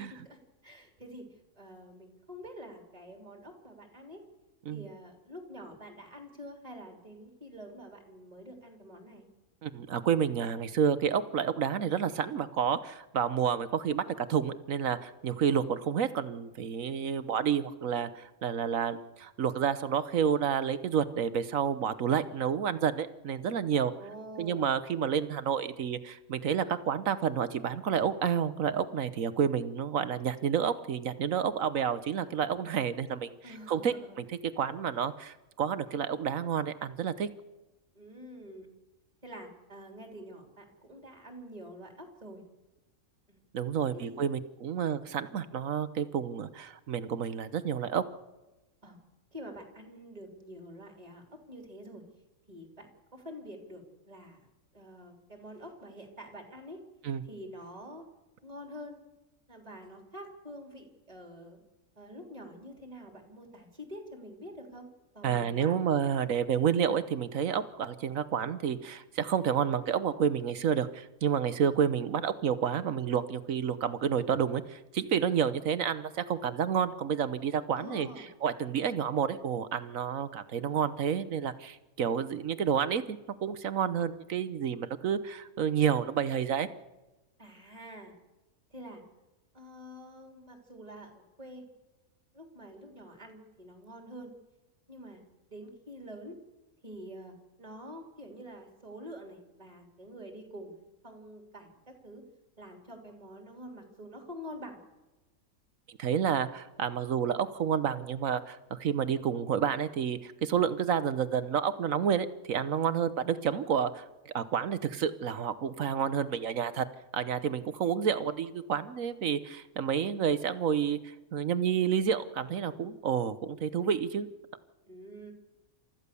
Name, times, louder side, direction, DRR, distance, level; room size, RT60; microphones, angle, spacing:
voice 1, 0.0-4.2 4.7-9.3 23.9-24.8 33.4-34.2 37.9-38.7 39.2-42.4 43.3-43.4 43.9-44.2 48.8-49.0 49.3-52.0 52.5-52.9 53.1-54.5 54.7-56.8 57.2-58.1 58.4-59.0 59.5-61.6 62.0-64.8 65.1-65.8 77.7-78.3 87.4-88.2 88.7-89.0 89.5-91.6 92.3-94.3 94.9-95.2 95.5-96.4 96.8-102.2 102.6-104.8 124.8-125.3, equal, 25° right, 3 dB, 3.5 m, -47 dB
voice 2, 9.6-23.9 24.4-33.3 33.7-37.3 43.5-48.0 57.0-57.2 65.2-78.1 78.4-86.7 105.9-116.8 117.1-124.3, right 8 dB, 70° right, 13 dB, 1.3 m, -30 dB
28.5 x 14.0 x 6.9 m, 1.1 s
omnidirectional pair, 1.5 m